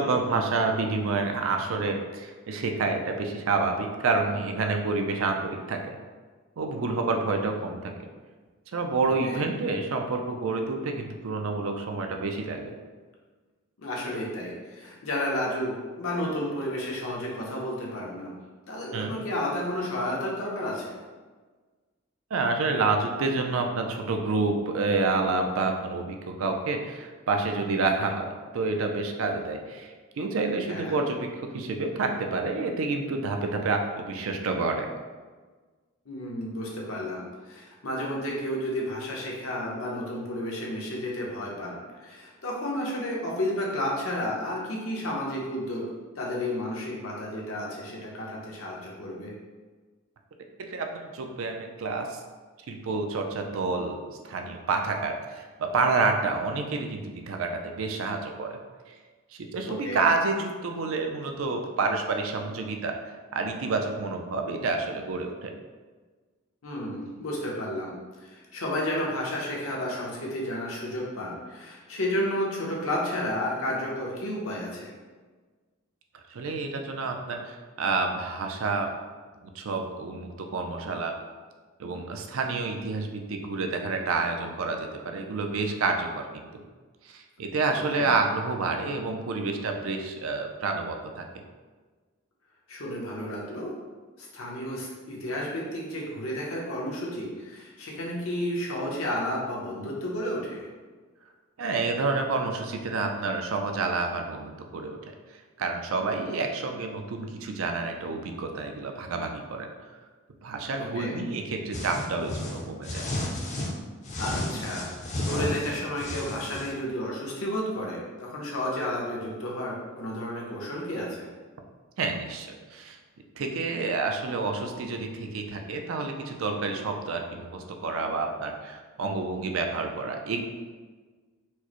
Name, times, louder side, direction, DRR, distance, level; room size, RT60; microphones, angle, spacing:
voice 1, 0.0-6.0 6.6-7.9 8.7-12.8 18.9-19.1 22.3-29.9 30.2-34.9 50.6-52.2 52.7-58.6 59.3-63.0 63.3-65.5 76.3-78.9 79.6-81.1 81.8-86.6 87.1-91.4 101.6-105.0 105.6-109.7 110.4-113.1 122.0-123.0 123.4-130.4, right 3 dB, 75° right, 4 dB, 0.4 m, -29 dB
voice 2, 9.0-9.4 13.8-18.3 18.7-21.0 30.7-31.0 36.1-45.8 46.2-49.3 59.6-60.0 66.6-67.9 68.2-74.9 87.7-88.1 92.7-93.7 94.2-100.7 110.8-111.1 114.2-114.9 115.1-121.3, left 1 dB, 80° left, -3 dB, 0.8 m, -32 dB
sound 1, 111.7-113.7 114.1-116.7, left 1 dB, 35° left, 0.5 m, -32 dB
4.5 x 2.1 x 2.9 m, 1.4 s
head